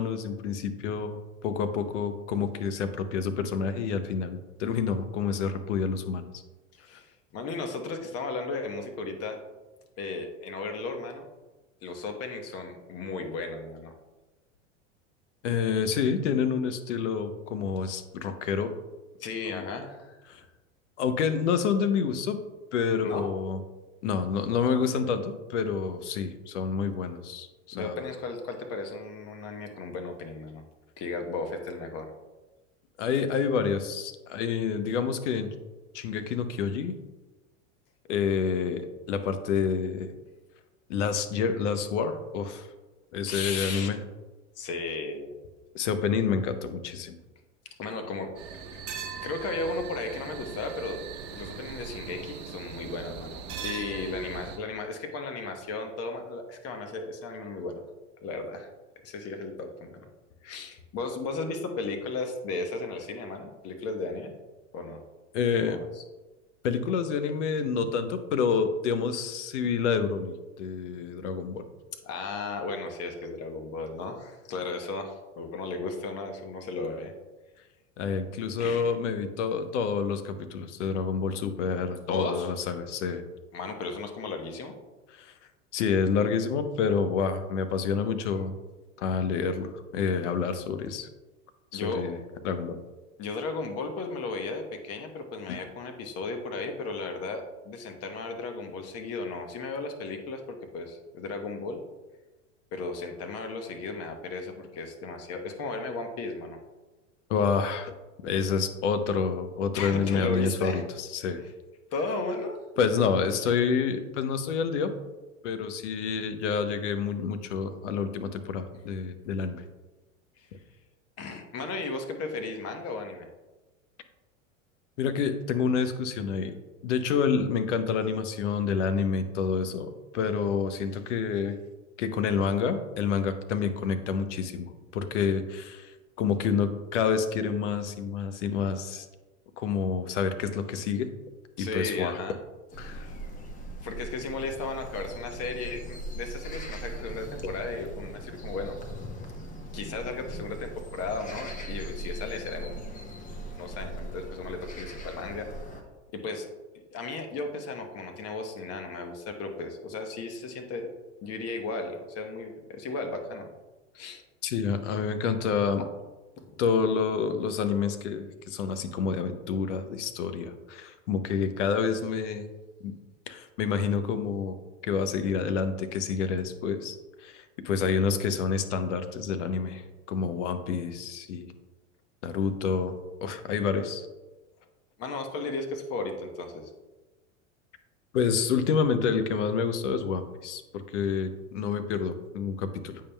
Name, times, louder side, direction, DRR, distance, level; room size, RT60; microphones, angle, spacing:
voice 1, 0.0-6.2 15.4-18.7 19.5-19.6 20.3-20.4 21.0-22.4 22.7-23.6 24.0-28.0 33.0-35.5 35.9-36.9 38.1-40.1 40.9-42.7 43.1-44.0 45.7-47.2 65.3-65.8 66.6-71.7 78.0-83.2 85.1-85.3 85.7-88.5 89.0-91.1 91.7-92.2 92.4-92.8 107.3-108.0 108.2-111.4 112.8-114.9 115.4-119.6 125.0-126.5 126.8-131.6 132.0-139.1 139.6-141.1 141.6-142.2 142.8-143.1 147.4-147.5 164.4-165.8 166.6-172.5 172.8-172.9 173.3-174.6 174.8-181.5 182.2-183.0 183.2-184.1 188.1-193.0, left 6 dB, 70° left, 9 dB, 0.8 m, -28 dB
voice 2, 6.7-7.1 7.3-9.4 10.0-11.3 11.8-13.9 19.2-20.4 23.0-23.3 27.7-30.6 31.0-32.1 43.3-43.9 44.6-45.3 47.8-48.3 49.2-51.0 51.3-57.8 58.2-58.7 59.0-60.0 60.4-64.3 64.7-65.0 65.5-65.9 72.0-77.1 78.6-78.9 82.1-82.5 83.5-84.7 91.7-92.0 93.2-100.4 100.7-101.8 102.7-106.6 109.7-110.8 111.9-112.6 120.4-120.5 121.2-123.3 141.6-142.4 143.0-143.2 143.8-148.7 149.7-152.8 153.6-155.5 156.1-156.5 156.9-160.9 161.2-163.5 163.9-164.2 185.0-186.7, left 3 dB, 40° left, 6 dB, 1.0 m, -35 dB
sound 1, 48.4-54.6, right 6 dB, 45° right, 1.0 m, -40 dB
sound 2, 142.7-155.8, equal, 20° left, 0.9 m, -39 dB
8.5 x 5.5 x 2.2 m, 1.1 s
hypercardioid pair, 90°, 38 cm